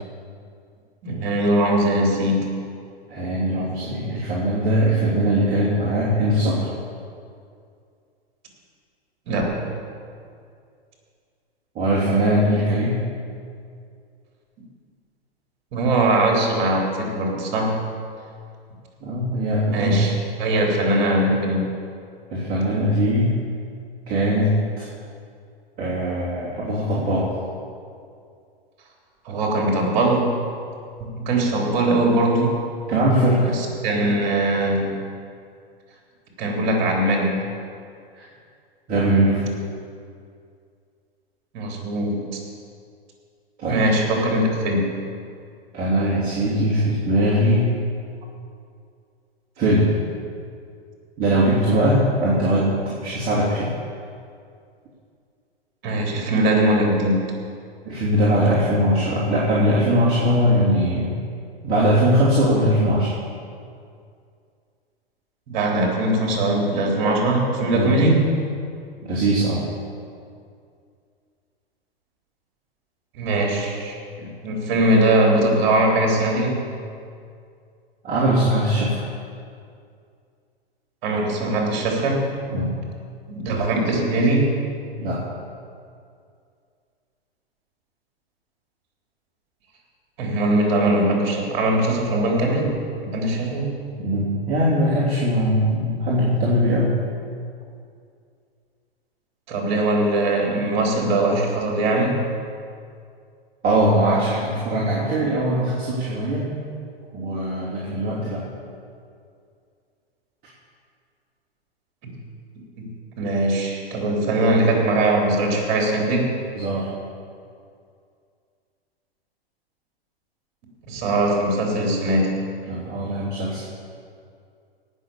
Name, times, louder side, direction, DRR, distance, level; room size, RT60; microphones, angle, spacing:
voice 1, 1.0-2.5 9.3-9.7 15.7-17.8 19.7-20.1 20.4-21.7 29.3-30.4 31.0-32.6 33.4-35.0 36.4-37.5 41.5-42.3 43.7-45.0 55.8-57.3 65.5-68.3 73.1-76.7 81.0-82.2 83.3-84.5 90.2-93.7 99.5-102.3 112.0-112.1 112.8-116.4 120.9-122.4, right 1 dB, 45° right, 0 dB, 3.7 m, -21 dB
voice 2, 3.1-6.7 11.7-13.1 19.0-20.1 22.3-23.4 24.1-24.9 25.8-27.3 32.9-33.5 38.2-38.3 38.9-39.5 43.6-43.8 44.1-44.2 45.7-47.7 49.6-49.9 51.2-53.7 57.8-61.2 61.6-63.1 67.7-68.0 69.0-69.6 78.0-79.0 82.5-82.7 85.0-85.2 94.0-96.9 103.6-106.6 107.1-108.4 116.5-116.9 122.7-123.6, equal, 30° right, -8 dB, 3.2 m, -21 dB
18.0 x 6.6 x 7.0 m, 2.3 s
figure-of-eight pair, 105°, 31 cm